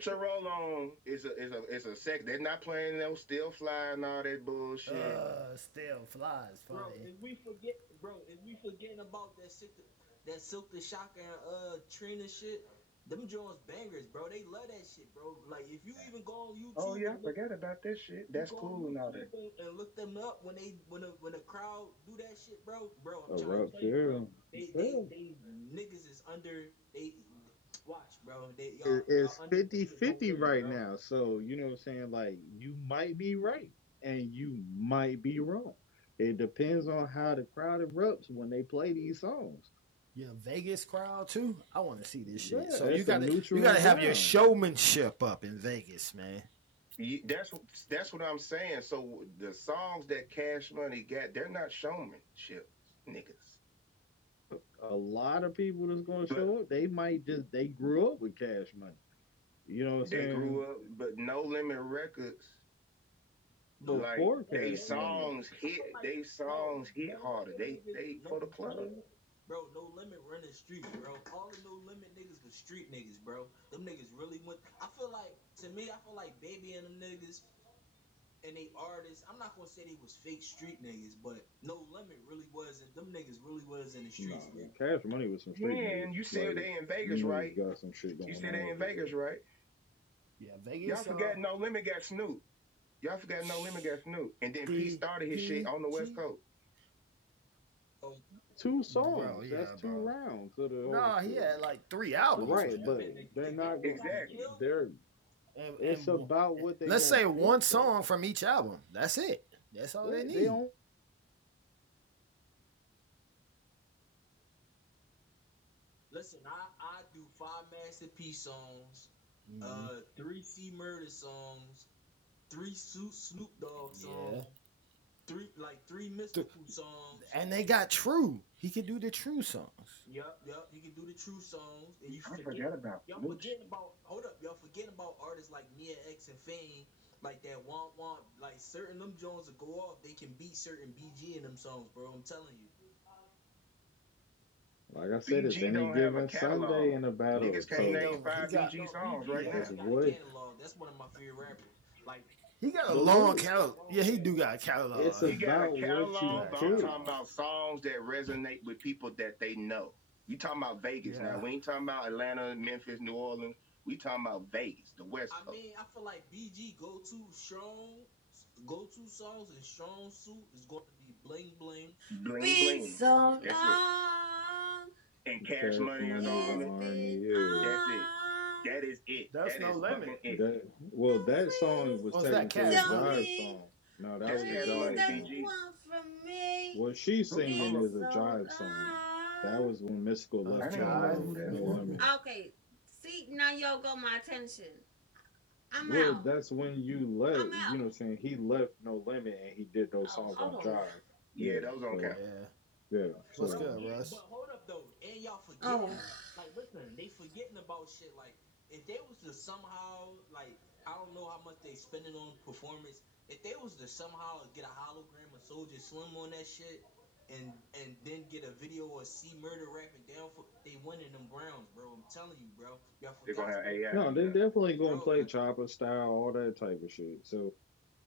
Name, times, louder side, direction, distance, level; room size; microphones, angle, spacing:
voice 1, 0.0-5.2 16.8-19.2 47.0-52.7 53.1-53.6 56.3-56.5 60.0-62.5 63.9-64.3 64.5-68.9 85.5-87.5 88.3-89.4 90.8-92.4 93.0-96.4 103.8-104.3 132.1-133.5 145.3-147.0 147.3-149.7 155.2-159.9 160.3-163.5 163.9-165.6 172.1-173.0 173.4-173.8 175.3-177.0 177.6-178.1 178.6-180.4 184.3-185.5 187.3-187.8 190.6-191.9 201.3-202.2 223.3-224.3, equal, 10° right, 0.9 m, -39 dB
voice 2, 4.9-6.8 40.2-46.4 90.4-91.3 93.5-93.6 94.7-95.0 95.3-95.7 96.0-96.2 99.2-100.1 100.9-102.6 105.6-106.2 106.9-109.4 109.7-110.6 119.5-119.9 124.1-124.4 126.3-126.4 127.3-129.7 147.7-148.7 149.3-149.6 152.6-155.3 156.3-157.1 161.1-161.5 179.3-180.1 182.1-183.2 190.5-192.0 202.1-202.5 203.4-204.0, right 6 dB, 80° right, 0.4 m, -32 dB
voice 3, 6.7-17.3 18.3-24.2 24.5-30.8 63.8-64.0 64.7-65.3 65.8-66.1 66.5-69.1 69.5-77.8 78.4-84.7 98.0-98.7 102.1-104.8 116.1-119.1 119.6-121.8 122.5-124.6 125.3-127.4 130.1-132.7 133.1-143.4 148.8-152.3 153.6-154.6 165.3-172.0 203.1-208.4 208.7-213.0 213.3-223.8 224.9-225.3, left 1 dB, 20° left, 1.2 m, -49 dB
voice 4, 23.3-24.3 24.7-25.1 28.8-33.7 34.0-35.7 36.2-39.6 42.4-44.3 54.5-58.9 59.7-60.6 63.9-65.3 84.2-86.1 86.3-86.6 87.0-89.1 98.6-101.5 102.4-104.0 104.6-104.9 105.8-107.9 110.0-110.7 144.9-148.1 149.5-150.2 152.9-153.4 154.9-156.9 175.6-177.7 179.9-180.0 180.3-183.7 184.0-185.3 186.7-188.9 189.4-192.1 195.8-201.0 201.4-202.1 202.9-203.8 223.9-227.5, left 4 dB, 75° left, 0.5 m, -34 dB
voice 5, 172.4-174.9 176.2-178.8 181.1-182.0 182.7-183.5 184.2-186.8 187.4-187.7 188.0-189.7 192.0-192.5 193.0-194.8 195.7-196.2 197.3-197.8 200.0-200.9 205.6-206.4, right 2 dB, 50° right, 0.9 m, -34 dB
2.8 x 2.7 x 2.7 m
head